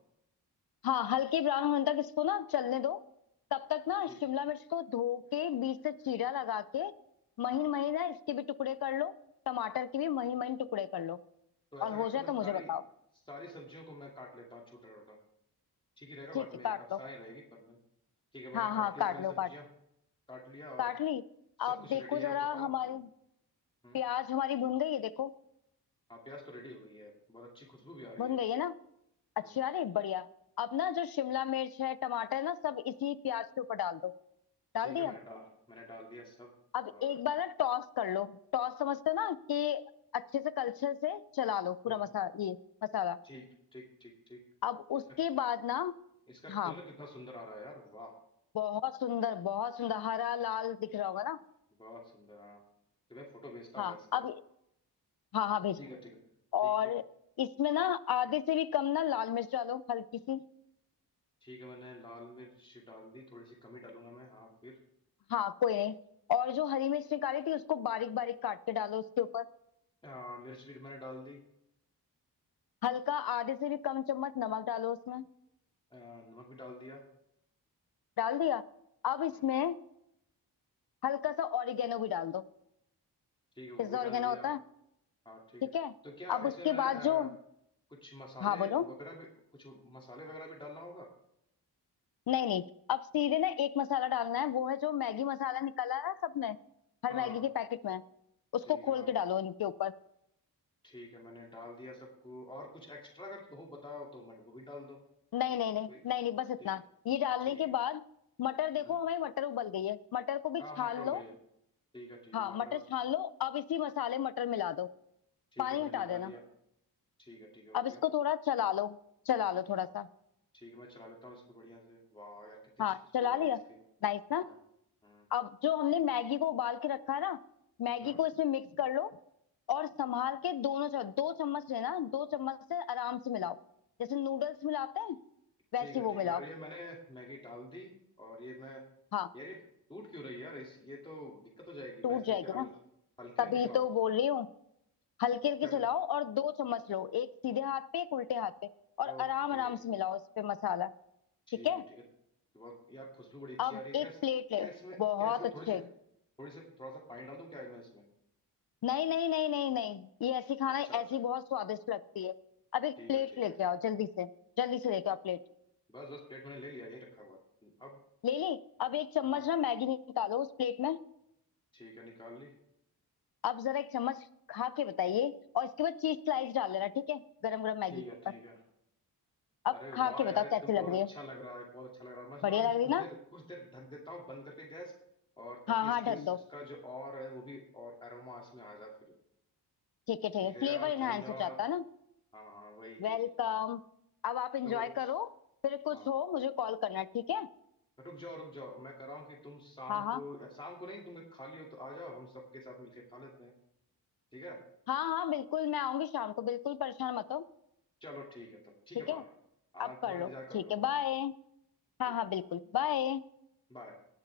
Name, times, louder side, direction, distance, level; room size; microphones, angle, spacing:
voice 1, 0.8-3.0 3.5-6.9 7.4-9.1 9.5-11.2 11.8-12.8 16.3-17.0 18.5-19.5 20.8-21.2 21.6-23.0 23.9-25.3 28.2-28.7 29.4-30.3 30.6-34.1 34.7-35.1 36.7-39.8 40.1-42.6 42.9-43.2 44.6-45.9 46.5-46.7 48.5-51.4 53.8-54.4 55.3-55.8 56.5-57.0 57.4-60.4 65.3-66.0 66.3-69.4 72.8-75.2 78.2-78.6 79.0-79.8 81.0-82.4 83.8-84.6 85.6-85.9 86.3-87.3 88.4-88.9 92.3-96.6 97.0-98.0 98.5-99.9 105.3-108.0 108.4-111.2 112.3-114.9 115.6-116.3 117.7-119.0 119.3-120.1 122.8-123.6 124.0-124.5 125.3-127.4 127.8-129.1 129.7-133.6 134.0-135.2 135.7-136.4 139.1-139.3 142.0-142.7 143.4-144.5 145.2-148.5 149.0-150.9 151.6-151.8 153.6-154.7 155.0-155.8 158.8-162.3 162.7-164.3 164.6-165.4 168.2-171.0 173.4-178.0 179.6-181.1 182.4-183.1 185.7-186.4 190.1-191.8 193.0-193.8 194.2-195.3 195.6-197.5 199.9-200.2 204.9-207.4 209.1-209.2 209.8-210.3 210.5-211.3 212.0-213.2, left 10 dB, 65° left, 0.6 m, -32 dB
voice 2, 11.7-12.7 13.3-15.2 16.0-17.8 18.3-19.7 20.3-20.9 21.6-23.0 23.8-24.0 26.1-28.4 29.4-29.6 34.8-36.5 36.9-37.2 41.9-42.1 43.2-43.4 43.7-44.4 46.3-48.1 51.8-52.6 53.1-54.1 55.8-56.2 56.8-56.9 61.4-64.8 70.0-71.4 75.9-77.0 79.3-79.4 83.6-84.5 85.2-85.6 86.0-87.3 88.0-89.3 89.5-91.1 97.1-97.4 98.7-99.1 100.8-105.0 105.9-106.0 106.6-106.7 107.5-107.7 108.8-109.0 110.6-111.3 111.9-112.8 115.5-116.4 117.2-118.0 120.5-122.8 123.2-123.8 124.3-124.6 125.0-125.3 128.0-128.2 135.8-137.9 138.2-138.8 139.3-139.6 139.9-142.7 143.2-143.8 145.6-145.8 149.0-149.2 149.5-149.8 151.5-151.7 152.5-154.2 154.6-155.9 156.4-158.0 160.8-161.2 163.0-163.5 165.9-168.0 169.3-169.4 171.7-172.5 177.8-178.6 179.7-184.9 185.4-188.9 190.4-191.6 192.3-193.2 194.6-195.1 195.9-196.1 198.0-203.5 204.3-204.6 208.0-209.3 209.7-210.8 212.1-212.2 213.7-214.0, left 1 dB, 10° left, 2.5 m, -47 dB
19.0 x 7.3 x 3.4 m
wide cardioid pair, 90°, 40 cm